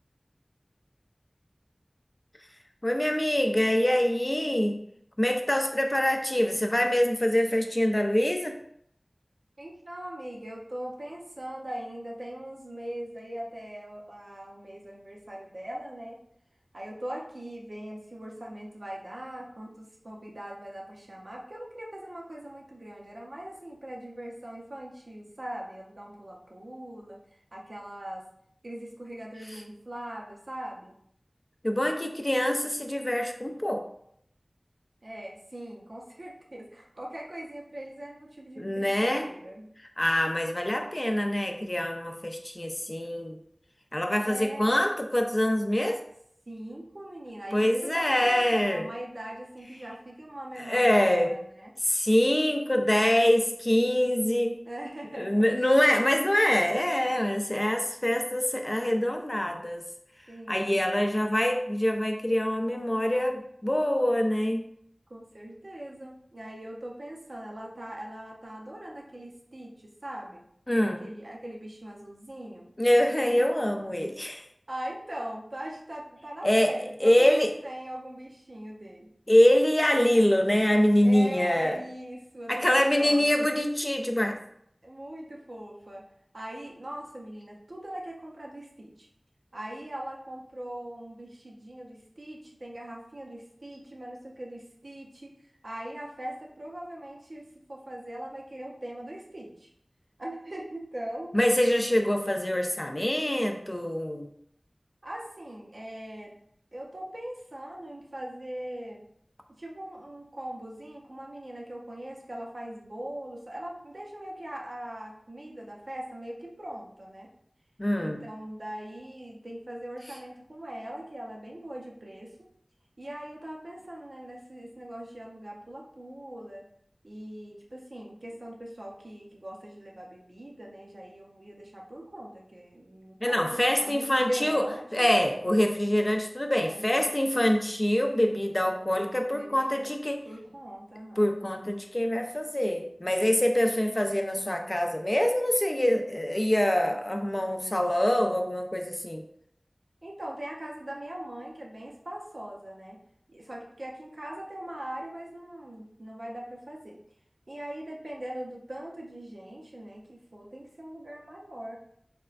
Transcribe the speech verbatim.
Oi, minha amiga, e aí? Como é que tá os preparativos? Você vai mesmo fazer a festinha da Luísa? Então, amiga, eu tô pensando ainda, tem uns meses aí até o a- o mês do aniversário dela, né? Aí eu tô aqui vendo se o orçamento vai dar, quantos convidados vai dar pra chamar, porque eu não queria fazer uma coisa muito grande, era mais assim pra diversão infantil, sabe? Eu dar um pula-pula, aquelas, aqueles escorregadorzinhos infláveis, sabe? E o bom é que criança se diverte com pouco, É, sim, com certeza. Qualquer coisinha pra eles é motivo de né? brincadeira. Ah, mas vale a pena, né? Criar uma festinha assim. Ela vai fazer É, quanto? Quantos anos mesmo? cinco, menina. Aí Pois isso que é bom. É uma é. idade assim que já fica uma memória boa, É. né? Cinco, dez, quinze. Não é, mas não é, é, é as festas arredondadas. Aí Sim, ela já vai, já vai criar uma memória boa, né? com certeza. E aí eu tô pensando, ela tá, ela tá adorando aquele Stitch, sabe? Hum, Aquele, aquele bichinho azulzinho. eu, eu amo ele. Ah, então, tá, acho que tá, tá na febre. É Todo mundo ele, tem algum bichinho dele. ele e a Lilo, né? A É menininha, isso, eu aquela também menininha gosto. bonitinha demais. É muito fofa. Aí, nossa, menina, tudo ela quer comprar do Stitch. Aí ela comprou um vestidinho do Stitch, tem garrafinha do Stitch, mas não sei o que do Stitch. Aí a festa, provavelmente, se for fazer, ela vai querer o tema do Stitch. Então, Mas você já chegou a fazer orçamento? assim, é, eu tô pensando em fazer tipo um, um combozinho com uma menina que eu conheço, que ela faz bolos. Ela deixa meio que a, a comida da festa meio que pronta, né? Hum. Então, daí tem que fazer orçamento com ela, que ela é bem boa de preço. E aí eu tava pensando, né, nesse esse negócio de alugar pula-pula. E, tipo assim, questão do pessoal que, que gosta de levar bebida, né? Já eu ia deixar por conta, que não É, não, pode levar festa um infantil, refrigerante. é, o refrigerante tudo bem. Festa infantil, bebida alcoólica é por conta Bebida de quem, por conta, aham. por conta de quem vai fazer. Mas aí você pensou em fazer na sua casa mesmo ou você ia, ia arrumar um salão, alguma coisa assim? Então, tem a casa da minha mãe, que é bem espaçosa, né? E- Só que porque aqui em casa tem uma área, mas não, não vai dar para fazer. E aí, dependendo do tanto de gente, né, que for, tem que ser um lugar maior.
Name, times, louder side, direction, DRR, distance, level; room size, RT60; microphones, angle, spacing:
voice 1, 2.8-4.8 5.2-8.6 31.6-33.9 38.6-39.3 40.0-43.4 43.9-46.0 47.5-48.8 50.6-51.3 51.8-54.6 55.2-59.8 60.5-64.7 70.7-71.0 72.8-74.4 76.4-76.7 77.0-77.5 79.3-81.8 82.5-84.4 101.3-104.3 117.8-118.2 133.2-134.6 134.9-140.2 141.2-149.2, left 1 dB, 35° left, 4 dB, 0.4 m, -25 dB
voice 2, 9.6-16.2 16.7-27.2 27.5-28.3 28.6-30.9 35.0-39.7 44.2-44.9 46.5-51.8 54.6-55.5 60.3-60.8 65.1-70.5 70.8-72.7 74.7-79.1 81.0-83.5 84.8-86.0 86.3-89.1 89.5-95.4 95.6-99.7 100.2-101.3 105.0-106.4 106.7-109.0 109.5-117.3 117.9-122.5 123.0-126.7 127.0-135.1 136.6-137.2 139.3-139.9 140.2-141.3 150.0-153.0 153.3-157.0 157.5-161.8, right 1 dB, 75° right, -1 dB, 0.6 m, -41 dB
4.2 x 2.1 x 2.4 m, 0.70 s
wide cardioid pair, 40°, 0 cm